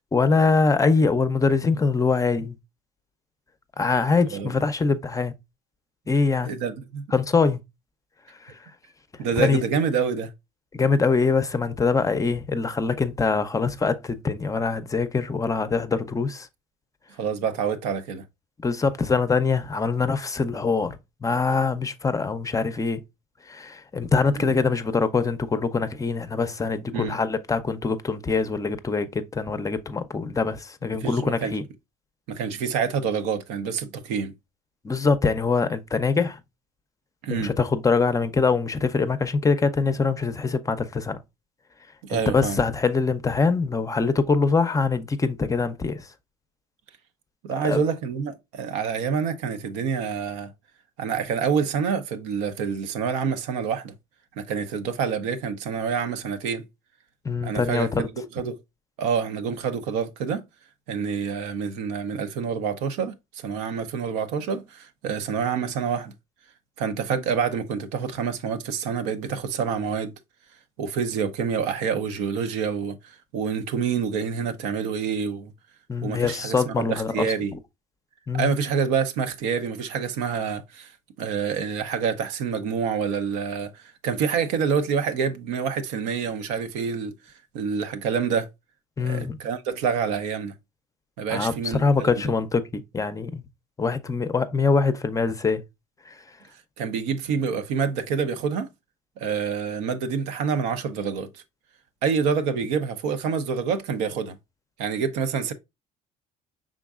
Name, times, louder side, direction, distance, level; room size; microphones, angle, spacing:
voice 1, 0.1-2.6 3.8-5.3 6.1-6.5 7.1-7.6 8.4-8.5 9.4-9.6 10.7-16.5 18.6-23.0 23.5-31.6 34.8-36.4 37.3-41.2 42.1-46.1 47.6-47.8 57.2-58.1 75.9-77.6 78.3-78.5 89.0-89.4 91.3-93.4 93.8-95.6 96.1-96.2, left 4 dB, 20° left, 0.5 m, -23 dB
voice 2, 6.4-7.1 9.2-10.3 17.2-18.2 24.4-24.5 26.9-27.2 31.0-31.6 32.3-34.3 37.2-37.5 42.0-42.6 47.4-50.5 51.0-53.9 54.4-56.7 57.4-58.6 59.0-60.4 60.9-66.1 66.8-70.1 70.8-75.5 76.0-77.5 78.3-80.9 81.2-87.2 87.5-88.5 89.0-90.5 91.2-92.1 96.8-98.7 99.2-101.4 102.0-104.4 104.8-105.5, right 6 dB, 90° right, 0.6 m, -27 dB
5.2 x 3.7 x 2.4 m
supercardioid pair, 95°, 17 cm